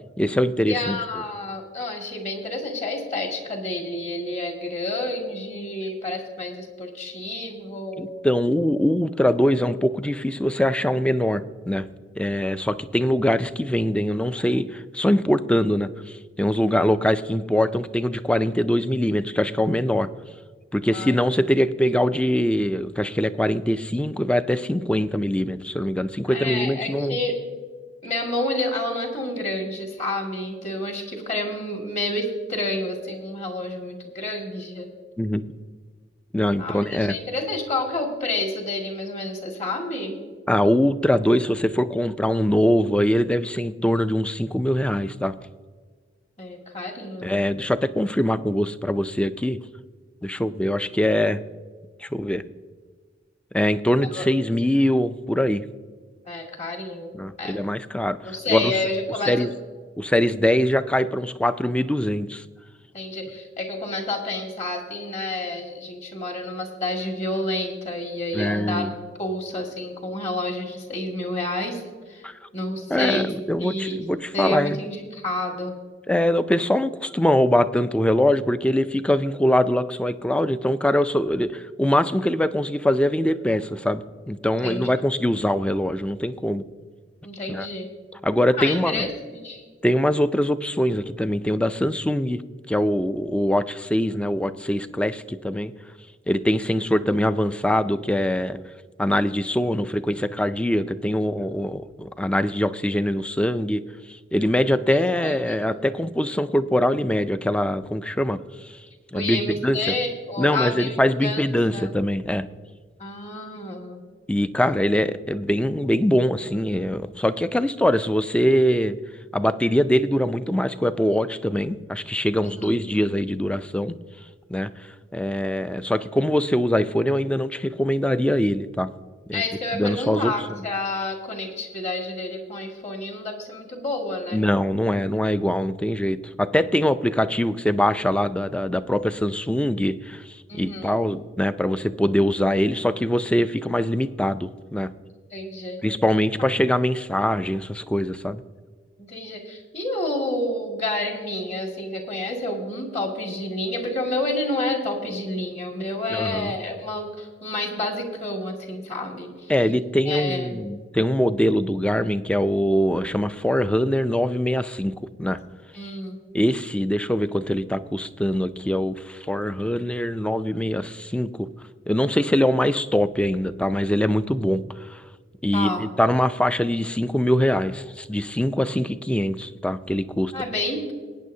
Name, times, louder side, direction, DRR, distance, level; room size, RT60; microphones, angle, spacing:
voice 1, 0.2-1.0 8.0-11.9 12.2-20.1 20.7-27.2 35.2-35.5 36.3-37.2 40.5-45.3 47.2-49.6 50.2-51.4 52.0-52.4 53.5-55.6 57.2-58.7 59.3-59.5 60.0-62.4 68.3-68.9 72.2-72.3 72.9-74.8 76.1-86.6 87.5-87.7 88.2-89.1 89.8-92.4 92.7-95.7 96.3-98.6 99.0-103.8 104.3-108.4 109.1-109.9 110.4-112.4 114.3-119.0 119.3-124.0 124.5-124.7 125.1-128.9 129.3-129.4 129.7-130.3 134.3-140.2 140.6-144.9 145.8-148.4 156.1-156.5 159.5-165.4 166.3-171.5 171.9-174.6 174.9-175.0 175.4-180.3, left 1 dB, 5° left, 13 dB, 0.3 m, -23 dB
voice 2, 0.7-8.1 12.3-12.6 20.9-21.2 26.3-27.4 28.0-34.9 36.6-40.2 46.4-47.4 54.1-54.3 56.3-57.1 57.4-57.6 58.2-59.5 62.9-68.9 69.2-73.3 73.6-74.0 74.3-75.7 84.6-84.9 87.2-87.9 88.6-89.6 104.6-105.7 109.1-111.0 111.2-111.9 113.0-114.0 122.4-122.7 129.3-134.4 140.5-140.9 145.3-145.8 149.0-159.5 160.1-160.5 165.7-166.2 175.5-175.8 180.3-180.9, left 2 dB, 40° left, 2 dB, 2.1 m, -29 dB
20.0 x 9.4 x 2.7 m, 1.5 s
head